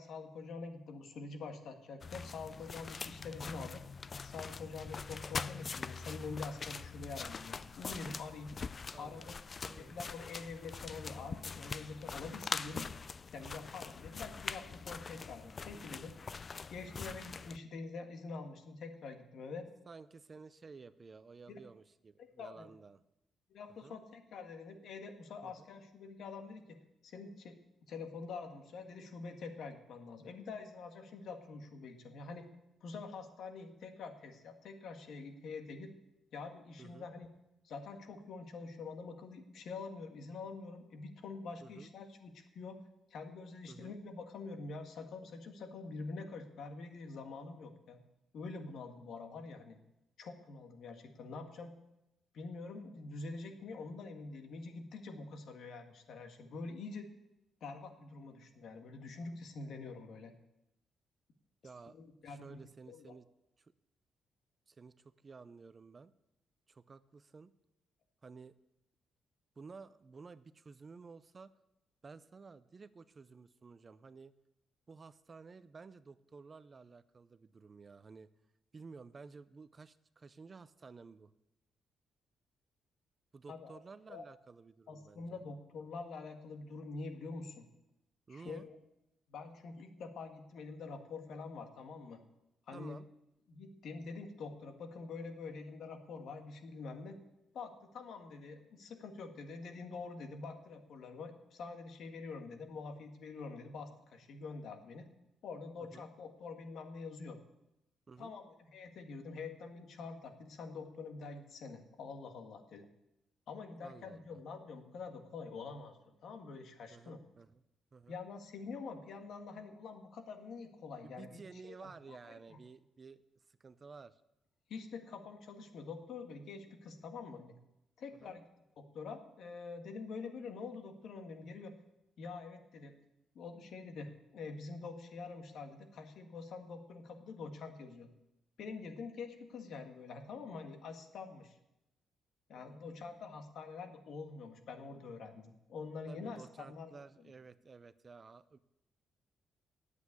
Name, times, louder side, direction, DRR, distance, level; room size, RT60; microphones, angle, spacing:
voice 1, 0.0-3.8 4.2-8.5 9.0-9.4 9.8-12.9 13.3-16.1 16.7-19.7 21.5-21.6 22.2-22.7 23.5-26.8 27.0-27.6 27.9-32.5 32.8-35.9 36.3-37.3 37.6-42.8 43.1-48.0 48.3-49.8 50.2-51.7 52.3-57.1 57.6-60.3 61.9-63.1 83.5-83.8 84.1-84.2 84.9-87.7 88.3-88.8 89.3-92.2 92.7-93.0 93.5-97.2 97.5-105.1 105.4-107.4 108.2-112.9 113.5-117.2 118.1-122.6 124.7-127.5 128.0-128.4 128.8-131.7 132.2-132.9 133.3-138.1 138.6-141.6 142.5-146.9, left 4 dB, 70° left, 5 dB, 1.6 m, -46 dB
sound 1, 2.0-17.6, left 5 dB, 35° left, 0.4 m, -43 dB
voice 2, 8.9-9.4 9.7-10.0 19.9-23.0 23.8-24.0 25.4-25.7 36.8-37.1 41.6-41.9 43.7-44.0 61.6-63.3 63.6-63.7 64.7-66.1 66.7-67.5 68.2-68.5 69.6-71.5 72.0-74.3 74.9-78.3 78.7-81.3 83.3-85.4 88.3-88.7 92.7-93.1 105.9-106.0 108.1-108.3 113.8-114.4 116.9-117.6 117.9-118.2 121.0-123.2 123.5-124.2 128.1-128.4 142.6-142.8 146.1-148.6, right 4 dB, 35° right, 14 dB, 0.5 m, -53 dB
9.7 x 8.2 x 8.3 m, 0.88 s
cardioid pair, 110°, 0 cm